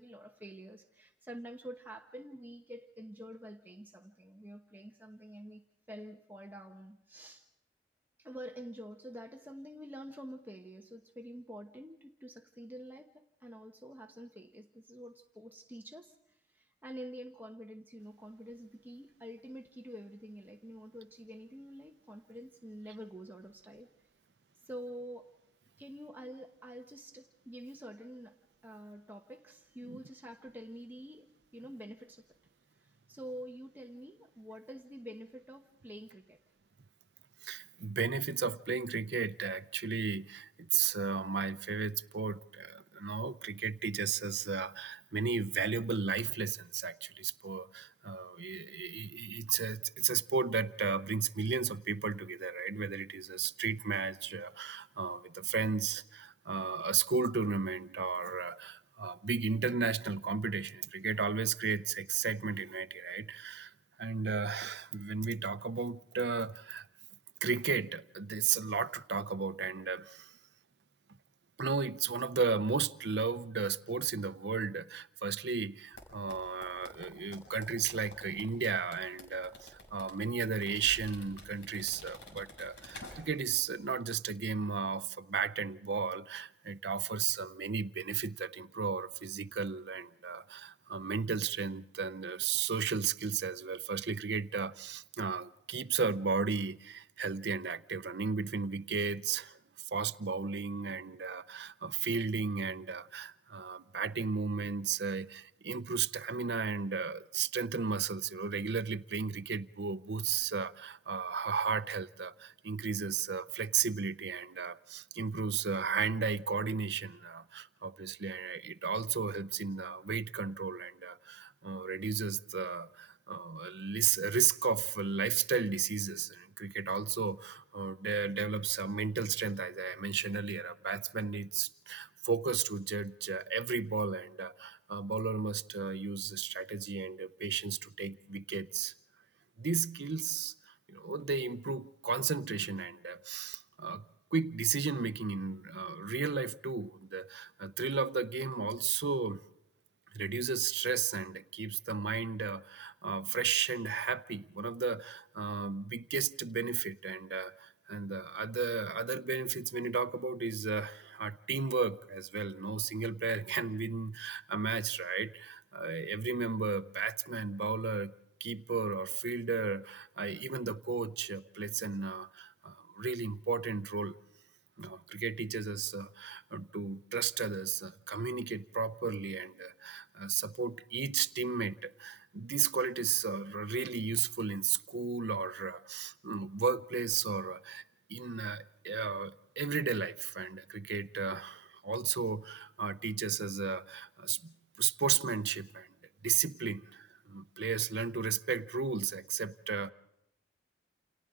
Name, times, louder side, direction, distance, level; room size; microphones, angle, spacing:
voice 1, 0.0-7.4 8.2-23.9 24.6-25.3 25.8-28.4 28.6-31.3 31.5-32.2 32.8-36.4, equal, 10° right, 1.1 m, -48 dB
voice 2, 37.4-63.7 64.0-66.9 67.4-70.3 71.6-99.6 99.9-138.9 139.6-149.4 150.1-168.1 168.4-174.2 174.8-187.8 188.1-195.9 196.2-199.9, right 6 dB, 75° right, 0.7 m, -34 dB
sound 1, 75.9-83.5 83.8-84.0, left 2 dB, 85° left, 7.1 m, -50 dB
29.5 x 29.0 x 3.8 m
head